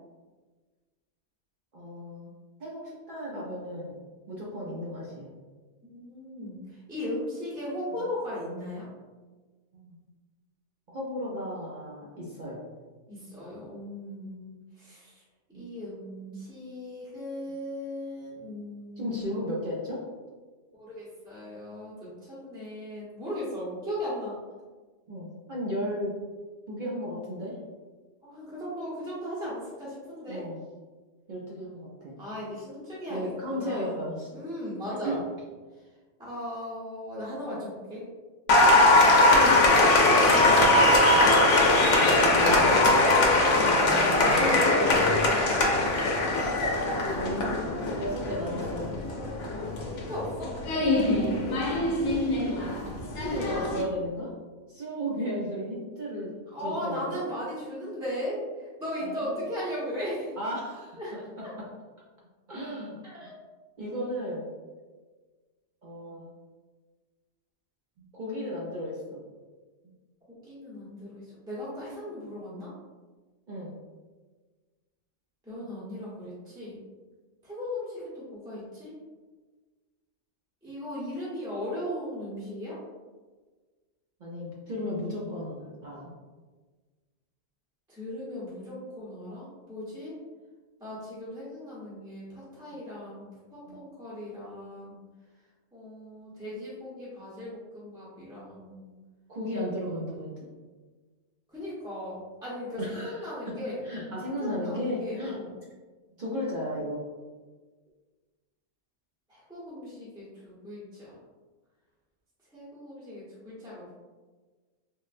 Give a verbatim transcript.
태국 식당에 가면은 무조건 있는 맛이에요. 음. 이 음식에 호불호가 있나요? 호불호가 있어요. 있어요. 음. 이 음식은 지금 질문 몇 개 음, 했죠? 모르겠어요. 놓쳤네. 모르겠어. 기억이 안 나. 응. 한 열두 개 한 것 같은데? 아, 그 정도, 그 정도 하지 않았을까 싶은데. 어, 열두 개 한 것 같아. 아, 이게 네, 카운트 해야겠다. 숨죽여야겠구나. 음, 맞아. 어, 나 하나 맞춰볼게. 여섯 개 남았어. 힌트 없어? Good evening. My name is Nicola. Step 힌트를 out. 줘야 되는 거야? 스무 개를 힌트를 줘도 어, 되는 나는 거야? 많이 주는데. 너 이제 어떻게 하려고 그래? 아, 이거는, 어, 고기는 안 들어있어. 고기는 안 들어있어. 내가 아까 해산물 물어봤나? 응. 면 아니라 그랬지. 태국 음식에 또 뭐가 있지? 이거 이름이 어려운 음식이야? 아니, 들으면 무조건 알아. 들으면 무조건 알아? 뭐지? 나 지금 생각나는 게 팟타이랑 푸파퐁커리랑 어, 돼지고기 바질볶음밥이랑 고기 안 들어간다고 했잖아. 그니까 아니 그러니까 생각나는 게 아, 생각나는 생각나는 게 게 어, 두 글자야, 이거. 태국 음식의 두 글자 태국 음식의 두 글자가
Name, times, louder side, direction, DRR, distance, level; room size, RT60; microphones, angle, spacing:
voice 1, 1.7-2.3 2.6-4.0 4.3-5.3 9.7-10.0 10.9-12.6 15.5-15.7 19.0-20.0 25.1-26.2 26.7-27.6 30.3-30.6 31.3-32.2 33.1-34.3 35.0-35.2 42.3-42.8 47.1-47.6 48.0-49.0 52.7-54.3 54.7-57.2 59.0-59.3 60.4-61.0 61.4-61.7 62.5-63.0 63.8-64.5 65.8-66.3 68.0-69.2 73.5-73.8 78.5-78.6 84.2-86.1 93.7-93.8 99.3-100.5 102.8-103.6 103.8-105.4 106.2-107.0, equal, 50° right, -5 dB, 0.6 m, -34 dB
voice 2, 5.9-8.9 13.1-15.2 15.5-19.4 20.7-24.4 28.2-30.4 32.2-34.0 34.3-35.2 36.2-38.0 39.3-40.9 43.5-45.6 49.9-50.5 56.5-60.3 61.0-61.1 63.0-63.3 70.3-72.7 75.4-76.8 77.4-79.0 80.6-82.8 87.9-90.1 90.8-95.0 95.7-98.9 101.5-103.8 104.2-105.5 109.3-111.2 112.5-113.9, left 1 dB, 5° right, -9 dB, 0.7 m, -37 dB
Applause, 38.5-53.8, left 2 dB, 85° left, 0.9 m, -22 dB
3.6 x 2.1 x 2.4 m, 1.4 s
omnidirectional pair, 1.2 m